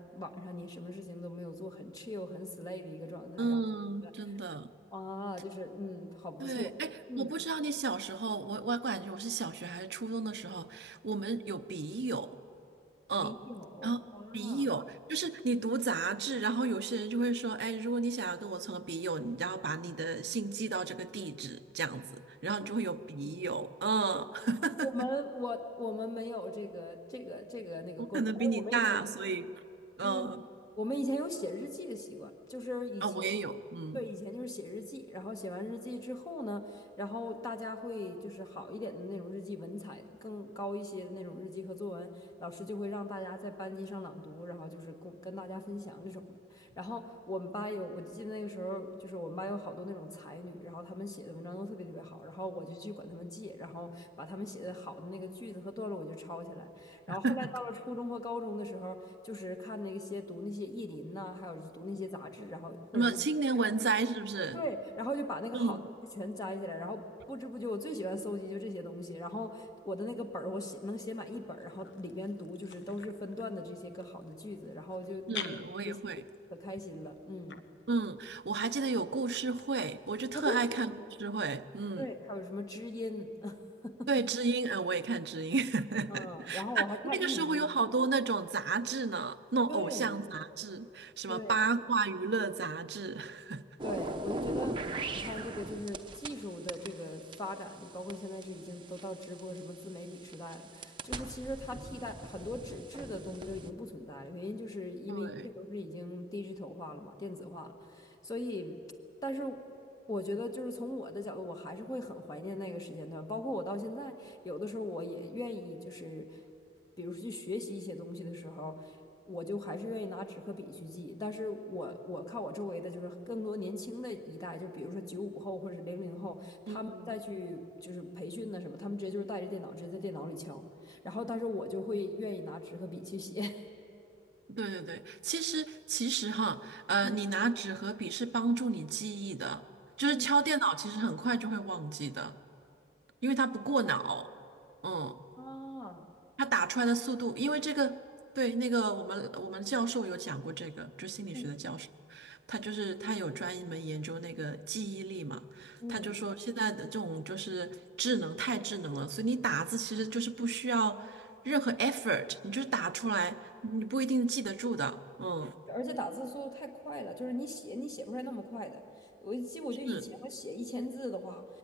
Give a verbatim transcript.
网上你什么事情都没有做，很 chill 很 slay 的一个状态，然后嗯，真的。啊，就是嗯，好不对，错，哎，我不嗯知道你小时候，我我感觉我是小学还是初中的时候，我们有笔友，嗯，笔友然后笔友啊，就是你读杂志，然后有些人就会说，哎，如果你想要跟我成为笔友，你要把你的信寄到这个地址，这样子，然后你就会有笔友，嗯，我们我我们没有这个这个这个那个过程，我可能比但是我们以前你大，所以，嗯，嗯，我们以前有写日记的习惯，就是以啊，我前，也有，对，以嗯前就是写日记，然后写完日记之后呢，然后大家会就是好一点的那种日记文采更高一些的那种日记和作文，老师就会让大家在班级上朗读，然后就是跟跟大家分享这种的。然后我们班有，我记得那个时候就是我们班有好多那种才女，然后她们写的文章都特别特别好，然后我就去管她们借，然后把她们写的好的那个句子和段落我就抄下来，然后后来到了初中和高中的时候，就是看那些读那些意林呐、还有就是读那些杂志，然后或者是什么青年文摘是不是？对，然后就把那个好的东西全摘下来，然后不知不觉我最喜欢搜集就这些东西，然后我的那个本儿我写能写满一本儿，然后里边读就是都是分段的这些个好的句子，然后就那个嗯，我也会。可开心了，嗯，嗯，我还记得有故事会，我就特爱看故事会。嗯，对，还有什么知音，对，知音，呃，我也看知音。嗯，然后我还那个时候有看意林，好多那种杂志呢，那种偶像对杂志，什么对。八卦娱乐杂志。对，我就觉得，你看这个就是技术的这个发展，包括现在是已经都到直播什么自媒体时代了，就是其实它替代很多纸质的东西都已经不存在了，原因就是因为一切对，都是已经 digital 化了嘛，电子化了，所以，但是我觉得就是从我的角度，我还是会很怀念那个时间段，包括我到现在，有的时候我也愿意就是，比如说去学习一些东西的时候，我就还是愿意拿纸和笔去记。但是我我看我周围的就是更多年轻的一代，就比如说九五后或者是零零后，他们再去就是培训的什么，他们直接就是带着电脑直接在电脑里敲。然后但是我就会愿意拿纸和笔去写。对对对，其实其实哈，呃，你拿纸和笔是帮助你记忆的，就是敲电脑其实很快就会忘记的，因为它不过脑。嗯。啊，他打出来的速度，因为这个，对，那个我们我们教授有讲过这个，就心理学的教授，他就是他有专门研究那个记忆力嘛，他就说现在的这种就是智能太智能了，所以你打字其实就是不需要任何 effort，你就是打出来，你不一定记得住的。嗯，而且打字速度太快了，就是你写你写不出来那么快的。我记，我就以前是，我写一千字的话，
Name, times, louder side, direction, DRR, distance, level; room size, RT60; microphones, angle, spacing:
voice 1, 0.0-3.6 4.0-4.1 4.9-6.7 7.1-7.3 13.2-14.7 24.8-29.0 30.0-30.3 30.8-33.3 33.9-46.2 46.5-63.2 63.5-63.7 64.5-65.8 66.2-75.6 75.8-76.2 76.5-77.6 80.3-80.6 82.0-83.6 83.8-84.1 86.1-87.6 89.7-90.2 91.3-91.6 93.8-94.8 95.1-108.8 109.2-109.6 110.1-116.4 117.0-119.0 119.3-133.6 137.0-137.1 140.1-140.3 145.4-146.1 151.3-151.5 155.8-156.1 165.7-171.4, left 1 dB, 20° left, 4 dB, 1.4 m, -39 dB
voice 2, 3.4-4.7 6.4-12.4 13.1-13.4 13.8-14.0 14.3-25.1 28.1-29.5 30.0-30.4 33.0-34.0 57.1-57.5 62.9-64.6 65.5-65.8 75.3-76.2 77.9-80.9 81.2-82.1 84.1-86.8 87.1-93.6 105.1-105.5 126.7-127.2 134.5-139.6 140.0-142.4 143.2-144.3 144.8-145.2 146.4-148.0 148.4-165.6 169.9-170.0, right 4 dB, 70° right, 12 dB, 0.7 m, -33 dB
sound 1, 71.6-80.8, left 6 dB, 85° left, 1.0 m, -50 dB
sound 2, 93.8-96.4 96.7-99.6 100.2-103.7, right 2 dB, 30° right, 0.9 m, -39 dB
22.0 x 17.5 x 9.7 m, 2.7 s
head